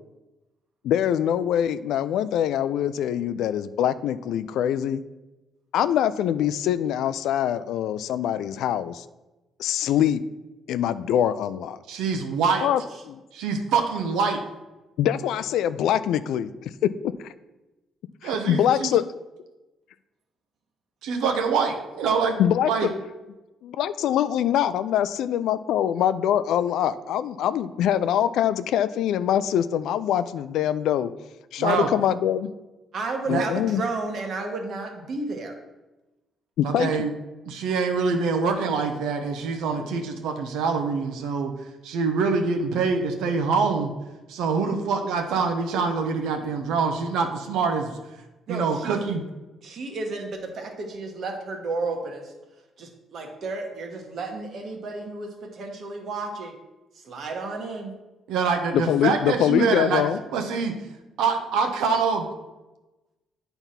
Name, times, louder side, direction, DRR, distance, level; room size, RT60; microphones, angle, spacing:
voice 1, 0.8-5.0 5.7-9.1 9.6-10.2 10.7-11.8 12.6-12.8 13.1-13.2 15.0-16.9 17.2-17.3 18.2-19.0 22.4-22.9 23.6-31.1 31.5-32.5 33.3-33.8 36.6-37.1 58.7-60.2, left 10 dB, 80° left, 14 dB, 0.3 m, -24 dB
voice 2, 11.9-12.7 13.3-14.4 18.2-19.0 21.0-22.4 22.7-22.9 31.6-31.9 33.3-33.5 36.6-37.1 37.5-41.5 41.8-43.9 44.3-48.0 48.5-49.2 58.3-60.0 60.3-60.8 61.2-62.3, right 5 dB, 90° right, 5 dB, 0.9 m, -25 dB
voice 3, 32.9-35.6 39.8-39.9 48.5-49.0 49.6-52.3 52.8-56.5 56.9-57.9, right 3 dB, 55° right, 3 dB, 1.3 m, -32 dB
9.1 x 3.5 x 5.7 m, 1.1 s
cardioid pair, 100°, 0 cm